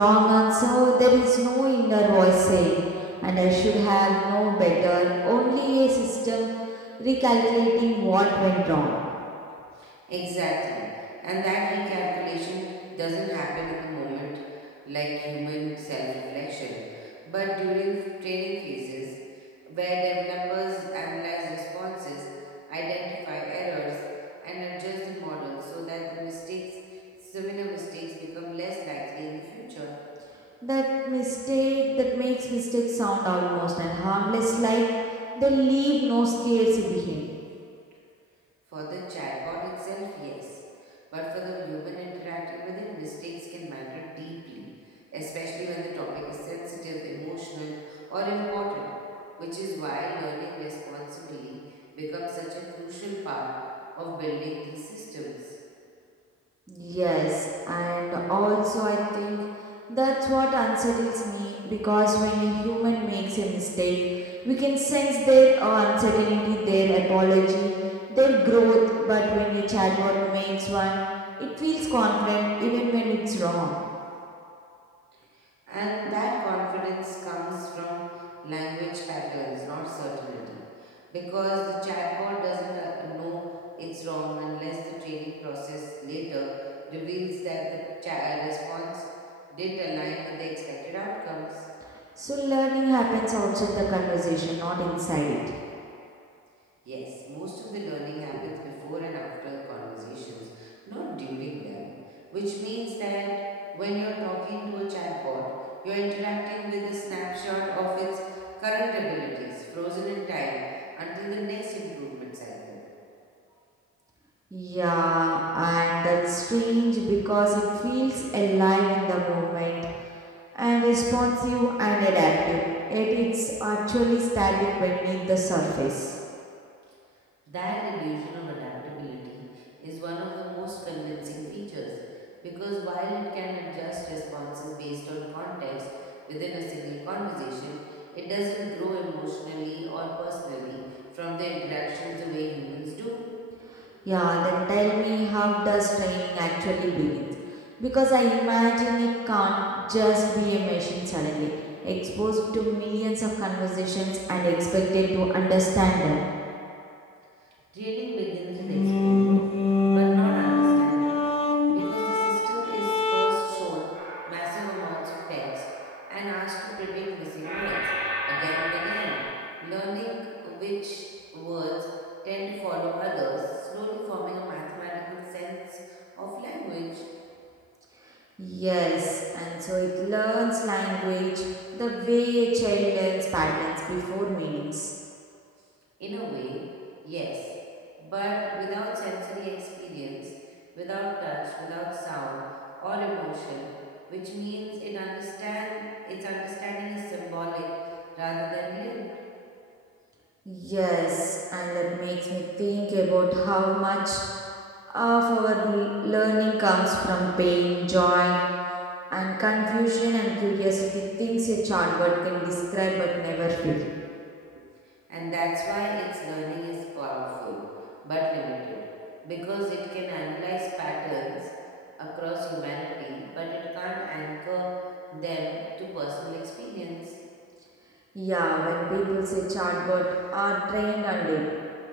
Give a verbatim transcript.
wrong answer, there is no inner voice saying, and I should have known better, only a system recalculating what went wrong. Exactly. And that recalculation doesn't happen in the moment like human self-reflection, but during training phases where developers analyze responses, identify errors, and adjust the model so that the mistakes, similar mistakes become less likely in the future. That mistake that makes mistakes sound almost and harmless, like they leave no scars behind. For the chatbot itself, yes. But for the human interacting with it, mistakes can matter deeply, especially when the topic is sensitive, emotional, or important, which is why learning responsibly becomes such a crucial part of building these systems. Yes, and also I think that's what unsettles me because when a human makes a mistake, we can sense their uh, uncertainty, their apology, their growth, but when a chatbot makes one, it feels confident even when it's wrong. And that confidence comes from language patterns, not certainty. Because the chatbot doesn't uh, know it's wrong unless the training process later reveals that the chat response did align with the expected outcomes. So learning happens outside the conversation, not inside it. Yes, most of the learning happens before and after the conversations, not during them. Which means that when you're talking to a chatbot, you're interacting with a snapshot of its current abilities, frozen in time, until the next improvement cycle. Yeah, and that's strange because it feels alive in the moment and responsive and adaptive. Yet it's actually static beneath the surface. That illusion of adaptability is one of the most convincing features because while it can adjust responses based on context within a single conversation, it doesn't grow emotionally or personally from the interactions the way humans do. Yeah, then tell me how does training actually begin? Because I imagine it can't just be a machine suddenly exposed to millions of conversations and expected to understand them. Training begins with exposure, but not understanding, because the system is first shown massive amounts of text and asked to predict missing words again and again, learning which words tend to follow others, slowly forming a mathematical sense of language. Yes, and so it learns language the way a child learns patterns before meanings. In a way, yes, but without sensory experience, without touch, without sound or emotion, which means it understand its understanding is symbolic rather than lived. Yes, and that makes me think about how much of our l- learning comes from pain, joy, and confusion and curiosity, things a chatbot can describe but never feel. And that's why its learning is powerful but limited because it can analyze patterns across humanity, but it can't anchor them to personal experience. Yeah, when people say chatbot are trained on it,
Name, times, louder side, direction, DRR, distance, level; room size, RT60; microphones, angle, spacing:
voice 1, 0.0-9.0 30.6-37.3 56.7-59.4 59.9-71.0 71.4-73.8 92.2-95.5 114.5-119.8 120.5-122.6 122.9-126.2 143.7-156.2 178.4-181.5 181.7-184.9 200.5-204.2 204.9-208.4 209.1-213.7 228.1-231.4, right 1 dB, 10° right, -3 dB, 1.1 m, -24 dB
voice 2, 9.8-22.3 22.7-24.0 24.4-29.9 38.7-40.5 40.8-48.9 49.4-51.6 51.9-53.6 53.9-55.6 62.9-63.1 75.7-83.4 83.8-86.5 86.9-89.0 89.5-91.7 96.9-103.4 103.7-105.5 105.8-112.8 127.5-143.3 143.9-144.0 157.7-159.4 159.9-161.2 161.7-163.9 164.3-165.6 166.1-167.9 168.2-169.2 169.6-171.0 171.3-171.9 172.2-177.0 186.0-186.7 187.0-187.5 188.0-190.3 190.8-192.4 192.8-193.7 194.1-199.1 215.1-218.8 219.2-221.5 222.0-224.8 225.1-227.1, right 1 dB, 65° right, -4 dB, 1.9 m, -33 dB
sound 1, 158.6-163.6, left 2 dB, 20° left, 0.4 m, -23 dB
sound 2, 163.9-169.2, equal, 30° right, 1.8 m, -33 dB
11.5 x 4.6 x 3.8 m, 2.6 s
cardioid pair, 90°, 30 cm